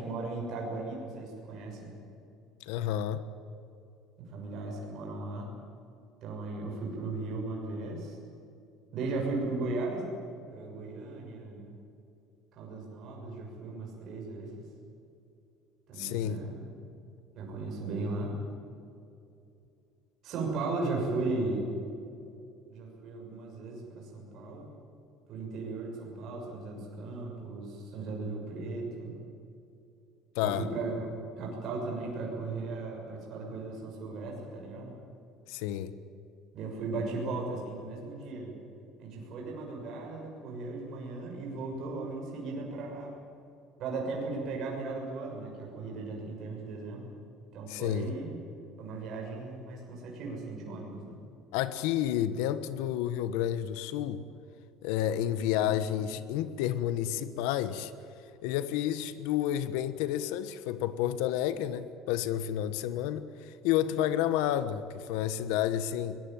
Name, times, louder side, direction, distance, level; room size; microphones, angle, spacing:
voice 1, 0.0-1.9 4.2-5.5 6.2-8.2 8.9-10.1 10.5-11.8 12.5-14.6 15.9-16.7 17.3-18.4 20.2-21.7 22.7-24.7 25.3-29.2 30.4-31.1 31.4-34.9 36.5-38.5 39.0-43.1 43.8-47.1 47.5-48.4 48.8-51.2 55.6-56.0, right 3 dB, 40° right, 6.6 m, -36 dB
voice 2, 2.6-3.2 16.0-16.4 30.3-30.6 35.5-35.9 47.7-48.1 51.5-54.2 54.8-57.9 58.4-66.2, left 11 dB, 80° left, 1.3 m, -30 dB
23.0 x 20.5 x 9.1 m
cardioid pair, 180°, 0 cm